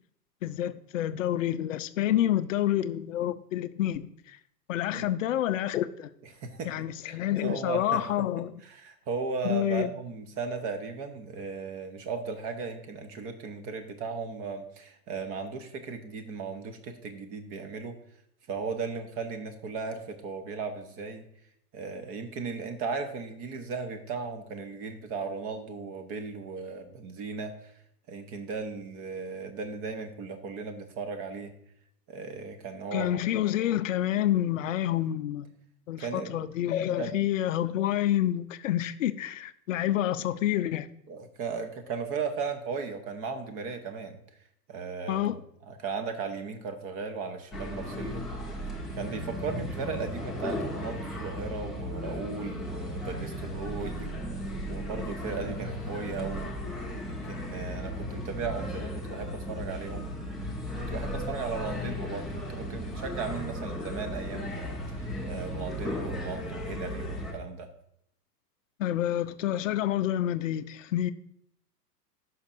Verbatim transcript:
بالذات الدوري الاسباني والدوري الاوروبي الاثنين، ولا اخد ده ولا اخد ده. يعني السنه دي هو بصراحه هو و- بقالهم سنة تقريبا، آه، مش أفضل حاجة. يمكن أنشيلوتي المدرب بتاعهم آه، آه، ما عندوش فكر جديد، ما عندوش تكتيك جديد بيعمله. فهو ده اللي مخلي الناس كلها عرفت هو بيلعب إزاي. آه، يمكن ال... أنت عارف الجيل الذهبي بتاعهم كان الجيل بتاع رونالدو وبيل وبنزينا. يمكن ده ال... ده اللي دايما كل... كلنا بنتفرج عليه. آه، كان هو. كان في اوزيل كمان معاهم في كان الفتره دي، وكان كان في هجواين، وكان في لعيبه اساطير يعني. ك- ك- كانوا فرقة فعلا قوية، وكان معاهم دي ماريا كمان. آه، كان اه كان عندك على اليمين كارفاغال وعلى الشمال مارسيلو. كان بيفكرني بالفرقة القديمة بتاعت رونالدو الظاهرة وراؤول وباتيستو روي. وبرضه الفرقة دي كانت قوية أوي. يمكن آه، أنا كنت متابعهم زمان، كنت بحب أتفرج عليهم. كنت بحب أتفرج على رونالدينهو برضه. أنت كنت بتشجع مين مثلا زمان أيام آه، رونالدينهو ورونالدو وهنري والكلام ده؟ أنا ب- كنت بشجع برضه ريال مدريد يعني.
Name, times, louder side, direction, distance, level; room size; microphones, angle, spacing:
voice 1, 0.4-4.4 4.7-6.1 6.7-8.6 9.4-9.9 32.9-35.5 35.9-40.9 45.1-45.4 68.8-71.1, left 12 dB, 50° left, 0.6 m, -28 dB
voice 2, 6.3-8.0 8.6-18.0 18.5-21.2 21.7-27.8 28.1-31.5 32.1-33.2 36.0-36.4 37.0-37.3 41.1-44.2 44.7-45.4 45.7-48.3 49.0-54.1 54.7-56.5 57.1-60.1 60.8-67.7, right 5 dB, 25° right, 1.0 m, -36 dB
sound 1, 47.5-67.3, left 1 dB, ahead, 0.4 m, -36 dB
14.0 x 5.9 x 2.6 m
figure-of-eight pair, 105°, 50 cm